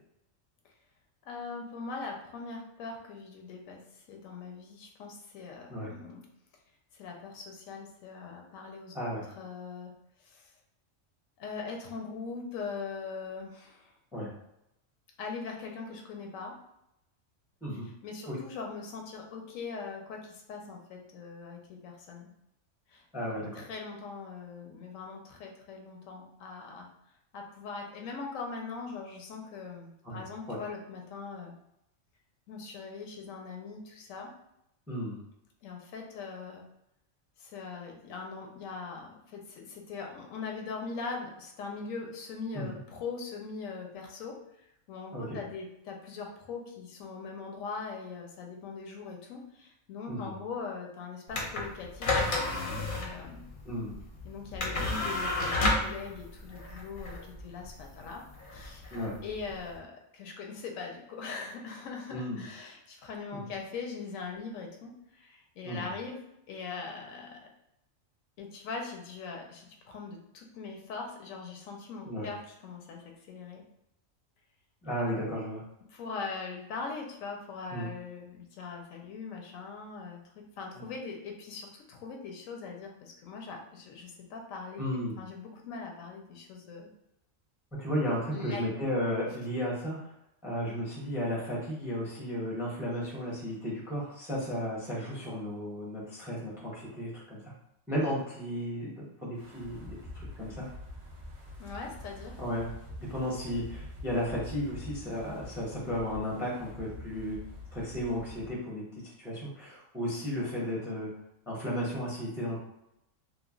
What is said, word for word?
Heu, pour moi, la première peur que j'ai dû dépasser dans ma vie, je pense, c'est, Ouais. hem, c'est la peur sociale, c'est, heu, parler aux Ah ouais. autres, heu heu, être en groupe, heu, Ouais. aller vers quelqu'un que je connais pas. Mmh mh. Mais surtout, Oui. genre me sentir OK, heu, quoi qu'il se passe en fait, heu, avec les personnes. Ah J'ai ouais, mis d'accord. très longtemps, heu, mais vraiment très, très longtemps à à pouvoir être et même encore maintenant, genre je sens que, par Ouais, exemple, tu vois, ouais. l'autre matin, heu, je me suis réveillée chez un ami, tout ça Mmh. et en fait, heu, c'est, heu, il y a un en il y a en fait, c'é c'était on on avait dormi là, c'était un milieu semi, heu, Mmh. pro, semi, heu, perso, où en gros tu as OK. des tu as plusieurs pros qui sont au même endroit et heu, ça dépend des jours et tout. Donc Mmh en mh. gros, heu, tu as un espace colocatif et hem Mmh. et donc il y avait une de mes collègues et tout de boulot, heu, qui était là ce matin-là Ouais. et heu, que je connaissais pas du coup. Mmh. Je prenais mon café, je lisais un livre et tout et elle Mmh mh. arrive et heu et tu vois, j'ai dû, heu, j'ai dû prendre de toutes mes forces, genre j'ai senti mon cœur Ouais. qui commençait à s'accélérer Ah oui, d'accord, je vois. pour, heu, lui parler, tu vois? Pour, Mmh. heu, lui dire, heu: «Salut», machin, heu, truc, enfin trouver Mmh. des et puis surtout trouver des choses à dire parce que moi j'a je je sais pas parler des Mmh. enfin j'ai beaucoup de mal à parler des choses, heu Tu vois, il y a un truc que je light. mettais, heu, lié à ça, heu, je me suis dit: «Il y a la fatigue, il y a aussi, heu, l'inflammation, l'acidité du corps». Ça ça ça joue sur nos notre stress, notre anxiété, des trucs comme ça. Même en petits d pour des petits des petits trucs comme ça. Ouais, c'est-à-dire? Ouais, dépendant si il y a la fatigue aussi, ça ça ça peut avoir un impact, on peut être plus stressé ou anxiété pour des petites situations ou aussi le fait d'être, heu, inflammation, acidité dans le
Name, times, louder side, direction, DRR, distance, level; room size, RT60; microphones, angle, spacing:
voice 1, 1.3-6.2 6.9-9.9 10.2-10.5 11.4-13.9 15.2-16.6 17.8-22.3 22.9-23.0 23.5-26.9 27.3-31.5 32.5-34.3 35.6-36.6 37.4-44.4 44.9-53.4 54.2-58.9 59.2-67.4 68.4-73.6 75.0-75.2 75.9-86.9 88.3-88.7 89.2-89.4 101.6-102.4, left 4 dB, 85° left, 1 dB, 1.0 m, -41 dB
voice 2, 23.1-23.6 30.0-30.6 34.9-35.2 42.5-42.8 45.1-45.4 50.1-50.3 53.6-54.0 58.9-59.1 62.1-62.4 63.3-63.4 65.6-65.9 72.0-72.3 74.8-75.6 77.7-77.9 80.8-80.9 84.8-85.2 87.8-90.0 90.4-97.5 97.9-100.7 102.4-102.7 103.0-107.4 107.7-111.1 111.5-112.6, equal, 5° right, -4 dB, 0.4 m, -34 dB
sound 1, 51.3-59.8, left 2 dB, 55° left, 0.6 m, -32 dB
Wind, 99.4-108.5, left 1 dB, 75° right, 0.3 m, -45 dB
3.1 x 2.2 x 2.3 m, 0.83 s
omnidirectional pair, 1.4 m